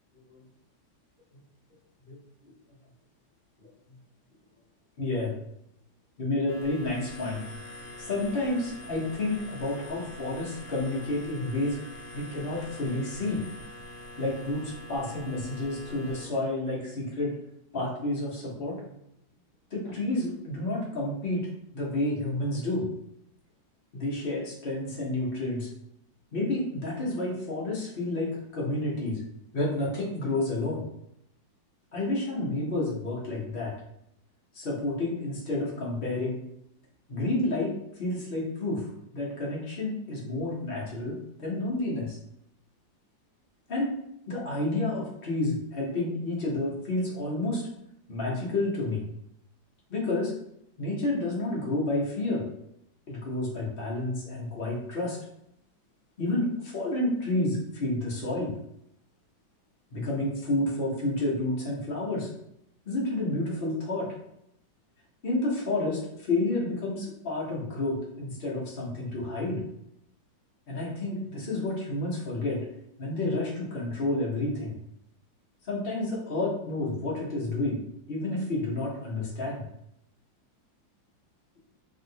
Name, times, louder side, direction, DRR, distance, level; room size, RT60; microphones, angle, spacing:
voice 1, 5.0-5.3 6.2-7.4 8.1-11.8 12.1-13.4 14.2-17.3 17.7-18.9 19.7-21.5 21.7-22.9 23.9-25.7 26.3-29.2 29.5-30.8 31.9-33.7 34.5-36.4 37.1-38.9 39.1-42.2 43.7-43.9 44.3-47.6 48.1-49.0 49.9-50.3 50.8-52.5 53.1-55.2 56.2-58.5 59.9-62.3 62.9-64.1 65.2-69.6 70.7-72.7 73.0-74.7 75.7-79.6, left 2 dB, 50° left, -5 dB, 0.6 m, -30 dB
sound 1, 6.5-16.2, left 1 dB, 70° left, 1.0 m, -44 dB
3.0 x 2.7 x 2.7 m, 0.76 s
omnidirectional pair, 2.0 m